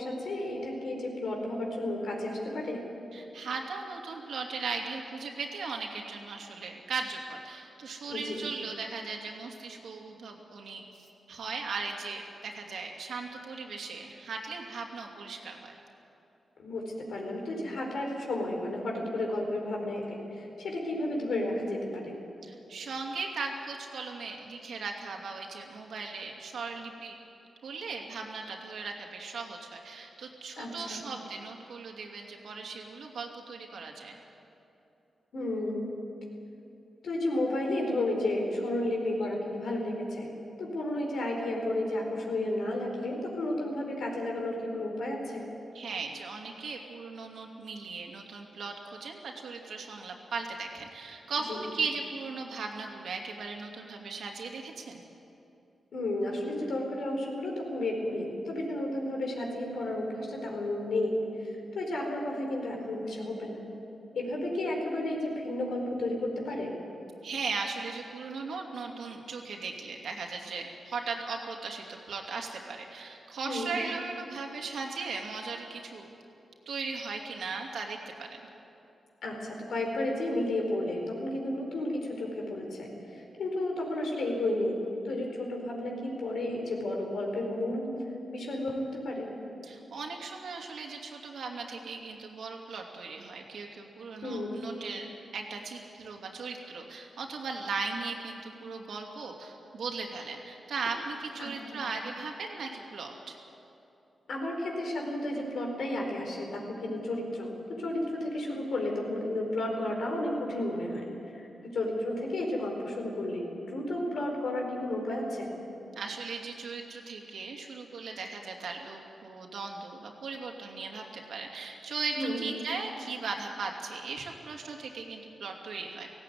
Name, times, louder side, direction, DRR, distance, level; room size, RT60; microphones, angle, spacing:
voice 1, 0.0-2.8 8.1-8.4 16.6-22.1 30.6-31.0 35.3-35.9 37.0-40.3 40.6-45.4 51.5-51.6 55.9-63.7 64.1-66.7 73.4-73.7 79.2-84.8 85.0-88.0 88.3-89.3 94.2-94.5 101.4-101.8 104.3-111.1 111.3-115.5 122.2-122.4, left 1 dB, 75° left, 1 dB, 4.6 m, -32 dB
voice 2, 3.1-15.8 22.4-27.1 27.6-34.2 45.7-55.0 67.2-76.1 76.7-78.4 89.6-95.1 95.3-103.4 116.0-126.1, right 4 dB, 80° right, 1 dB, 2.7 m, -38 dB
17.5 x 17.0 x 9.4 m, 2.9 s
cardioid pair, 100°, 0 cm